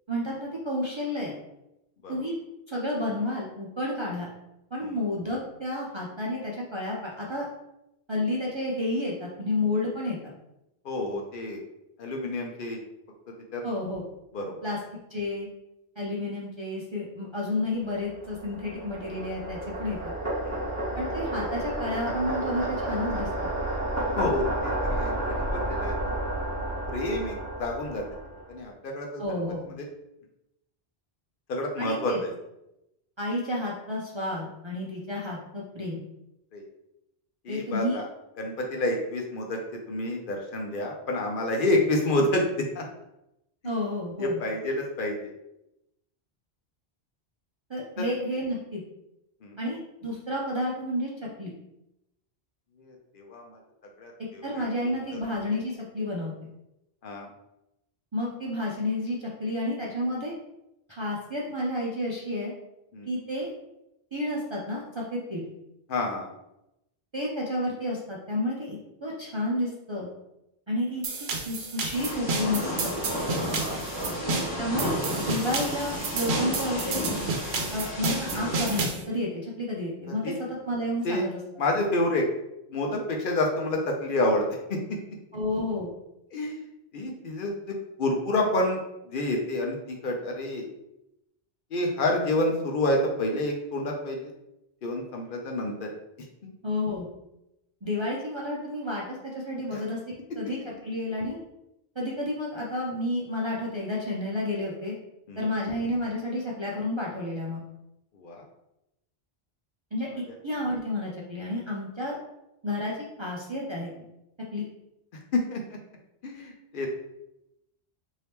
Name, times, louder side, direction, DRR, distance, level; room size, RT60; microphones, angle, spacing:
voice 1, 0.1-1.3 2.1-2.3 2.7-4.3 4.7-7.5 8.1-10.2 13.6-14.0 14.6-14.8 15.1-15.5 16.0-20.1 21.0-23.5 29.2-29.6 31.8-32.2 33.2-36.0 37.5-38.0 43.6-44.4 47.7-48.8 49.6-51.1 51.4-51.5 54.4-56.3 58.1-60.3 60.9-62.5 63.1-63.5 64.1-65.5 67.1-70.1 70.7-71.0 71.5-72.9 74.6-77.0 77.7-80.3 80.7-81.3 85.3-85.9 96.6-97.1 97.8-101.4 102.0-104.9 105.4-107.6 109.9-110.1 110.4-112.2 112.6-112.9 113.2-113.9 114.5-114.6, left 1 dB, 40° right, -4 dB, 0.5 m, -31 dB
voice 2, 10.8-11.6 12.0-12.8 13.5-13.6 14.3-14.5 20.4-20.7 24.1-25.9 26.9-28.0 28.5-29.2 29.8-29.9 31.5-32.3 36.5-36.6 37.4-38.1 38.4-39.6 39.9-42.8 44.2-45.3 48.0-48.1 49.4-49.6 52.8-53.6 54.0-54.6 55.1-55.2 57.0-57.3 62.9-63.1 65.9-66.3 73.5-73.8 80.1-80.4 81.0-81.2 81.6-82.2 82.7-85.0 86.3-86.6 86.9-90.7 91.7-94.3 94.8-95.9 96.4-96.5 99.7-99.8 105.3-105.5 108.1-108.4 110.1-110.4 115.3-115.8 116.2-116.9, left 1 dB, 60° left, 1 dB, 0.7 m, -29 dB
sound 1, 17.8-28.5, right 1 dB, 15° right, 1.0 m, -31 dB
sound 2, 71.0-79.0, right 3 dB, 75° right, 0.8 m, -31 dB
Thunder / Rain, 71.9-78.8, left 1 dB, 25° left, 1.0 m, -32 dB
2.9 x 2.7 x 3.4 m, 0.87 s
omnidirectional pair, 1.1 m